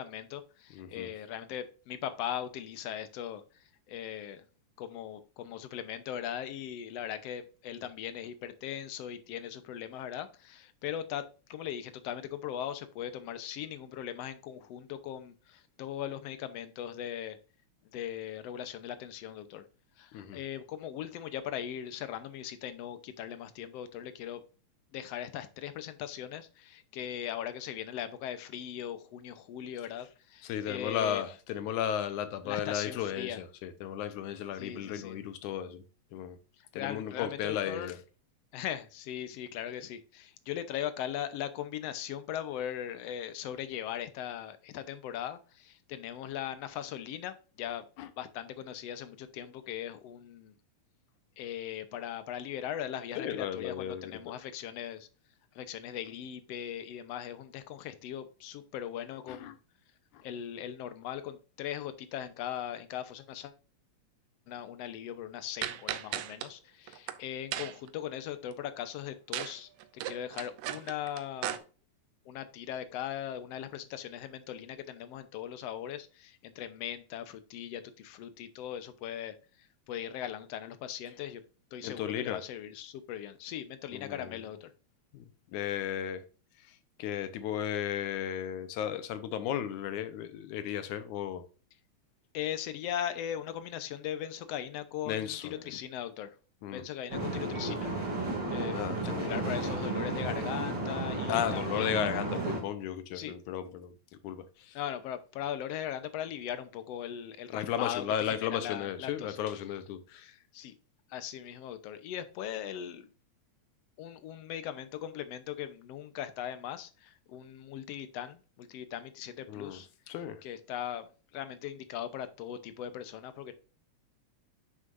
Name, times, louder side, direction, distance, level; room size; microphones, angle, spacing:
voice 1, 0.0-4.4 4.8-17.4 17.9-19.6 20.0-24.4 24.9-31.2 32.5-33.4 34.6-35.2 36.6-38.0 38.5-47.9 48.2-50.5 51.4-55.1 55.6-59.6 60.2-63.5 64.5-69.7 70.1-71.6 72.3-79.4 79.9-81.4 81.7-84.7 92.3-96.4 96.7-97.9 98.5-98.8 99.2-101.9 103.1-103.3 104.8-109.4 110.5-110.7 111.1-113.1 114.0-119.9 120.4-123.5, left 10 dB, 70° left, 1.8 m, -39 dB
voice 2, 0.7-1.1 20.1-20.4 30.4-35.8 36.1-36.4 36.7-38.0 48.0-48.1 53.1-54.4 59.3-59.5 60.1-60.2 81.8-82.4 83.9-84.4 85.1-86.2 86.7-91.4 95.1-95.6 96.6-96.8 98.7-99.5 101.3-103.9 104.2-104.8 107.5-110.4 119.5-120.4, left 10 dB, 90° left, 2.3 m, -35 dB
sound 1, 65.6-66.5 66.9-67.2 67.5-67.9 69.3-69.6 69.8-71.6, right 13 dB, 85° right, 2.0 m, -36 dB
sound 2, 97.1-102.6, right 2 dB, 40° right, 2.7 m, -33 dB
9.3 x 6.3 x 2.6 m
omnidirectional pair, 3.4 m